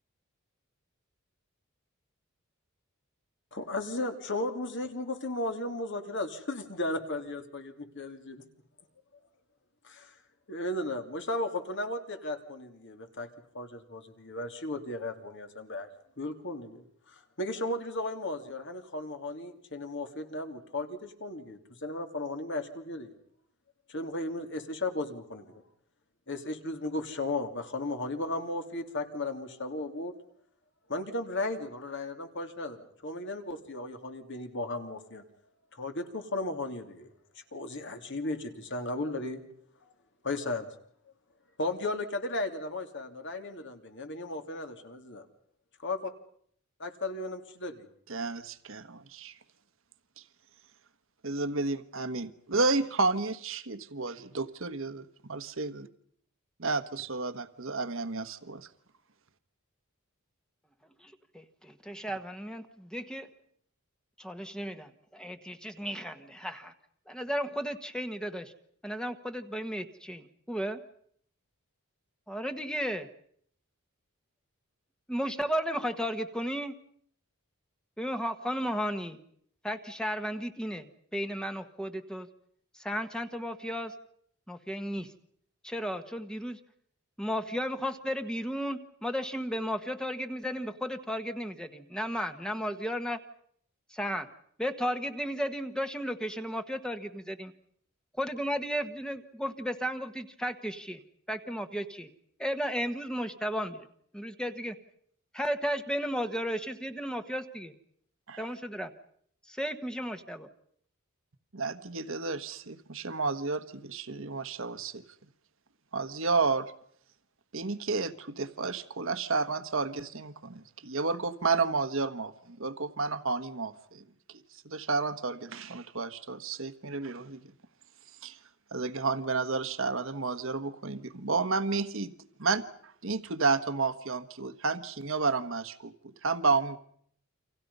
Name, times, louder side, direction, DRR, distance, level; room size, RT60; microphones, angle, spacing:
voice 1, 3.5-8.4 9.8-10.1 10.5-13.3 13.5-15.9 16.2-23.1 23.9-25.6 26.3-30.1 30.9-35.2 35.7-37.1 37.5-39.4 40.2-40.7 41.6-45.2 45.8-46.1 46.8-47.9, left 2 dB, 55° left, 6 dB, 2.9 m, -35 dB
voice 2, 48.1-49.3 50.2-50.3 51.2-55.9 56.6-58.7 108.3-108.5 111.5-115.0 115.9-116.7 117.5-127.4 128.2-128.4 128.7-132.1 132.4-136.8, right 4 dB, 65° right, 11 dB, 1.4 m, -31 dB
voice 3, 61.0-63.3 64.2-66.7 67.1-68.5 68.8-70.8 72.3-73.1 75.1-76.7 78.0-79.2 79.6-80.8 81.1-82.3 82.8-83.9 84.5-85.1 85.6-86.6 87.2-93.2 93.9-94.3 94.6-97.5 98.2-101.0 101.3-102.1 102.4-103.9 104.1-104.7 105.3-107.7 108.4-108.9 109.5-110.5, equal, 5° left, 8 dB, 1.3 m, -34 dB
29.5 x 25.5 x 5.5 m, 0.65 s
head